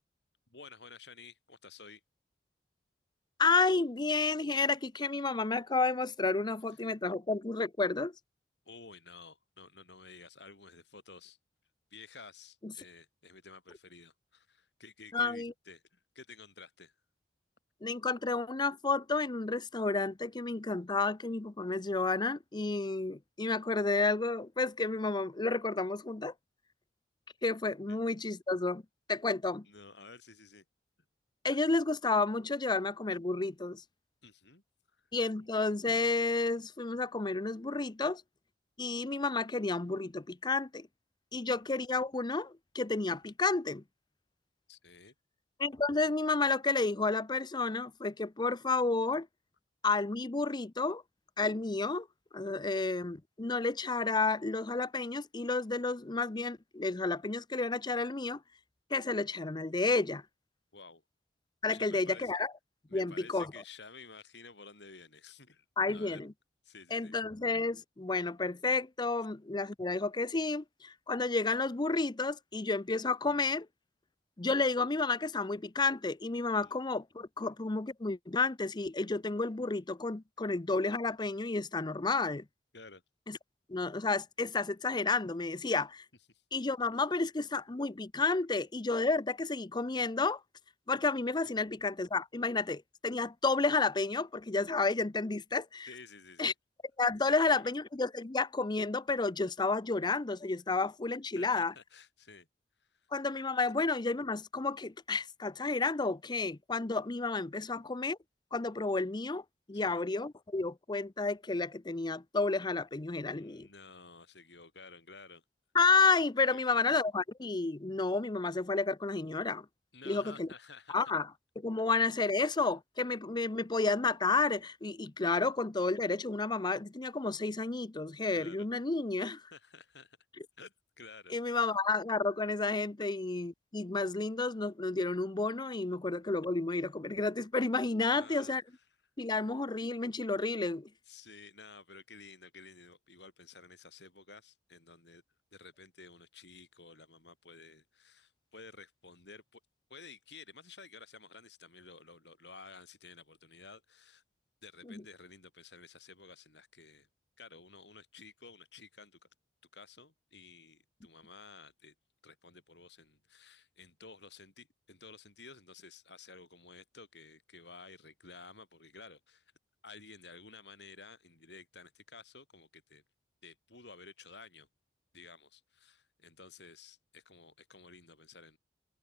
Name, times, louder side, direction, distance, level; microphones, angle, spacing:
voice 1, 0.5-2.0 6.7-6.8 8.7-11.4 11.9-16.9 27.9-28.0 29.6-30.6 34.2-34.6 35.0-35.2 41.5-41.6 44.7-45.1 52.6-52.7 60.7-61.0 61.7-62.4 62.9-66.3 66.6-67.1 76.6-76.8 82.7-83.0 86.3-86.4 91.4-91.5 95.9-96.5 97.3-97.7 101.3-102.5 102.8-103.1 107.6-107.7 109.7-110.0 113.3-115.4 116.5-116.8 119.9-121.1 128.3-128.7 129.5-130.2 130.6-131.7 138.1-138.5 141.1-145.2 145.5-149.6 149.9-154.2 154.6-157.1 157.4-159.2 159.7-161.9 162.2-169.5 169.8-173.0 173.4-174.7 175.1-178.6, left 4 dB, 75° left, 4.3 m, -53 dB
voice 2, 3.4-8.1 12.6-12.7 15.1-15.5 17.8-26.3 27.4-28.8 29.1-29.7 31.4-33.8 35.1-38.2 38.8-40.9 41.3-43.8 45.6-49.3 49.8-51.0 51.4-52.1 52.3-58.4 58.9-60.2 61.6-62.5 62.9-63.5 65.8-66.3 66.9-73.7 74.4-82.5 83.3-83.4 83.7-86.0 86.5-90.4 90.9-95.9 96.4-96.5 97.0-101.7 103.1-108.2 108.5-113.7 115.7-119.7 120.1-120.5 120.9-121.3 121.6-129.4 131.3-138.6 139.2-140.9 154.9-155.0, left 3 dB, 25° left, 0.6 m, -31 dB
head